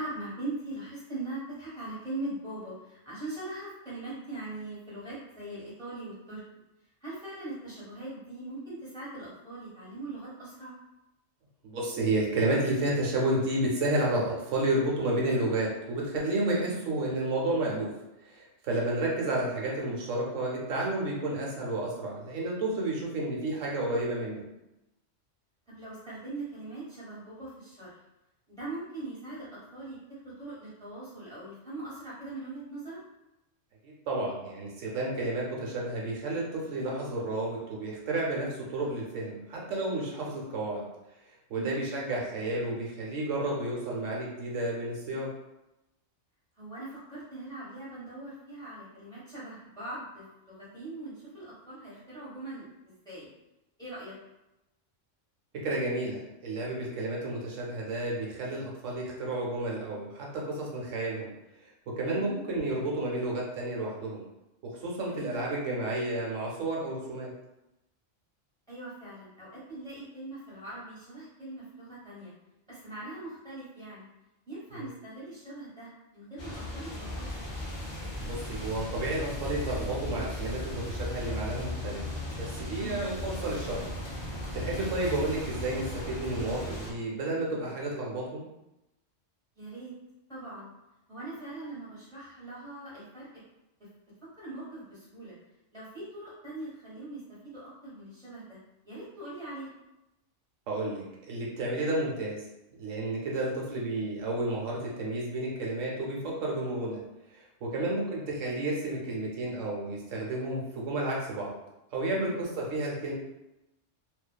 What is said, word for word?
مع بنتي لاحظت إنها بتضحك على كلمة بابا عشان شبهها في كلمات يعني في لغات زي الإيطالي والتركي. هل فعلا التشابهات دي ممكن تساعد الأطفال يتعلموا اللغات أسرع؟ بُص، هي الكلمات اللي فيها تشابه دي بتسهِّل على الأطفال يربطوا ما بين اللغات، وبتخلّيهم يحسّوا إن الموضوع مألوف، فلمّا نركّز على الحاجات المشتركة التعلُّم بيكون أسهل وأسرع، لإن الطفل بيشوف إن في حاجة قريّبة منه. طب لو استخدمنا كلمات شبه بابا في الشرح، ده ممكن يساعد الأطفال يبتكروا طرق للتواصل أو يفهموا أسرع كده من وجهة نظرك؟ أكيد طبعًا، يعني استخدام كلمات متشابهة بيخلّي الطفل يلاحظ الروابط وبيخترع بنفسه طرق للفهم، حتى لو مش حافظ القواعد، وده بيشجّع خياله وبيخلّيه يجرّب ويوصل معاني جديدة من السياق. هو أنا فكرت نلعب لعبة ندور فيها على كلمات شبه بعض في لغتين ونشوف الأطفال هيخترعوا جمل إزاي، إيه رأيك؟ فكرة جميلة، اللعب بالكلمات المتشابهة ده بيخلّي الأطفال يخترعوا جُمل أو حتى قصص من خيالهم، وكمان ممكن يربطوا ما بين لغات تانية لوحدهم، وخصوصًا في الألعاب الجماعية مع صور أو رسومات. أيوة فعلا أوقات بنلاقي كلمة في العربي شبه كلمة في لغة تانية بس معناها مختلف يعني. ينفع إمم. نستغل الشبه ده من غير ما الأطفال يتلخبطوا؟ بُصّي، هو طبيعي الأطفال يتلخبطوا مع الكلمات المتشابهة اللي معناها مختلف، بس دي فرصة للشرح. تحبي طيب أقول لِك إزاي نستفيد من المواقف دي بدل ما تبقى حاجة تلخبطهم؟ يا ريت طبعا. هو أنا فعلا لما بشرح لها الفرق بتف- بتفكر الموقف بسهولة. لو في طرق تانية تخليهم يستفيدوا أكتر من الشبه ده يا ريت تقولي عليها. هاقول لِك، اللي بتعمليه ده ممتاز، لإن كده الطفل بيقوّي مهارة التمييز بين الكلمات وبيفكّر بمرونة. وكمان ممكن تخلّيه يرسم الكلمتين أو يستخدمهم في جُمل عكس بعض، أو يعمل قصة فيها الكلمة.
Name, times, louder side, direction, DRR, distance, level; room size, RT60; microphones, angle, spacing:
voice 1, 0.0-6.4 7.0-10.7 16.5-16.8 25.7-28.0 28.5-30.0 30.2-33.0 41.5-41.8 46.6-53.3 53.8-54.1 62.1-62.4 65.1-65.2 68.7-72.3 72.7-74.1 74.5-77.3 82.8-83.0 89.6-89.9 90.3-90.7 91.1-93.4 94.4-95.3 95.7-97.2 97.5-98.6 98.8-99.7 107.7-107.9 112.1-112.4, right 2 dB, 5° left, -9 dB, 0.8 m, -41 dB
voice 2, 11.6-17.9 18.2-24.4 33.8-40.8 41.5-45.3 55.6-61.3 62.0-64.2 64.6-67.3 74.7-74.9 78.2-82.0 82.3-83.9 84.2-88.4 100.7-102.4 102.8-107.0 107.3-111.5 111.9-113.1, right 2 dB, 85° right, -3 dB, 1.0 m, -31 dB
Rainy street in Maribor, 76.4-86.9, left 1 dB, 45° left, 0.3 m, -37 dB
2.5 x 2.3 x 2.2 m, 0.93 s
omnidirectional pair, 1.3 m